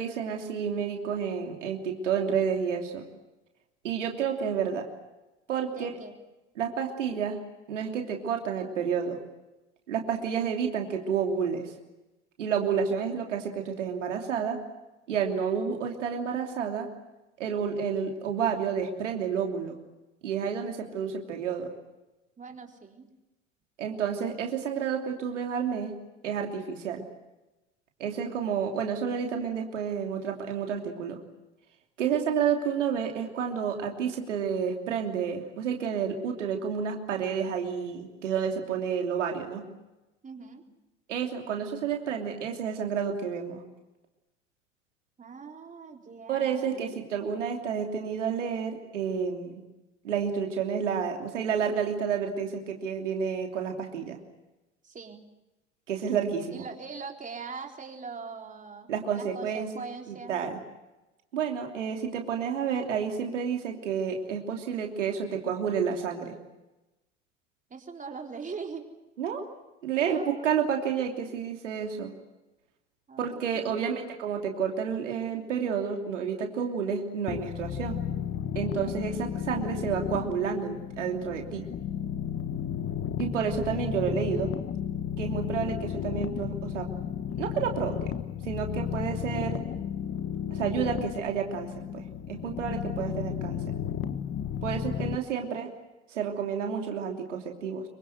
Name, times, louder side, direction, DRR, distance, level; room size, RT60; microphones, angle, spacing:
voice 1, 0.0-3.0 3.8-4.8 5.5-5.9 6.6-7.4 7.7-9.2 9.9-11.7 12.4-14.6 15.1-16.9 17.4-19.8 20.2-21.7 23.8-25.9 26.2-27.0 28.0-31.2 32.0-39.6 41.1-43.6 46.3-49.6 50.0-54.2 55.9-56.6 58.9-59.7 60.1-60.6 61.3-66.4 69.2-69.4 69.8-72.1 73.2-78.0 78.5-81.6 83.2-84.5 85.2-86.9 87.4-88.1 88.4-89.6 90.5-93.6 94.6-95.7 96.1-97.8, right 7 dB, 75° right, 3 dB, 3.1 m, -30 dB
voice 2, 5.7-6.2 22.4-23.1 40.2-40.7 45.2-46.9 54.8-55.2 56.5-60.4 67.7-68.8 70.0-70.5 73.1-73.8 94.7-95.4, right 5 dB, 20° right, 2 dB, 3.9 m, -42 dB
sound 1, 77.3-95.2, left 9 dB, 35° left, 1.5 m, -33 dB
26.5 x 24.5 x 7.8 m, 1.0 s
figure-of-eight pair, 75°, 37 cm